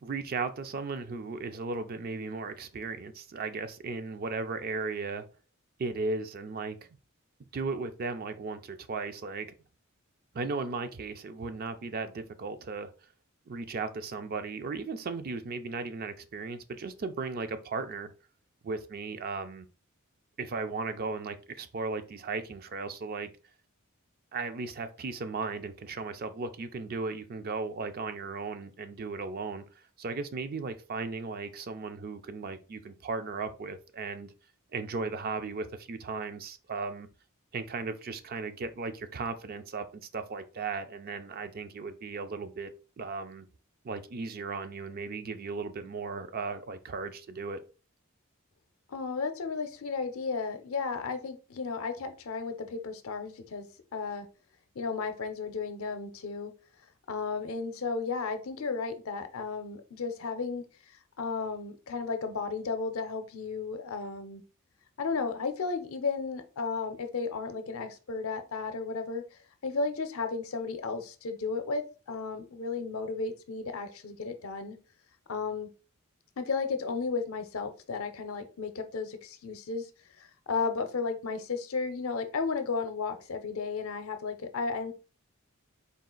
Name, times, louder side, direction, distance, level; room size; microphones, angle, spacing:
voice 1, 0.0-5.2 5.8-6.8 7.5-9.5 10.3-12.9 13.5-18.1 18.6-19.7 20.4-23.3 24.3-29.6 30.0-34.3 34.7-37.1 37.5-43.5 43.8-47.6, right 4 dB, 45° right, 0.4 m, -36 dB
voice 2, 48.9-53.7 53.9-54.3 54.8-56.5 57.1-60.7 61.2-64.4 65.0-74.8 75.3-75.7 76.4-79.9 80.2-84.9, left 4 dB, 70° left, 0.6 m, -34 dB
4.0 x 2.4 x 3.8 m
head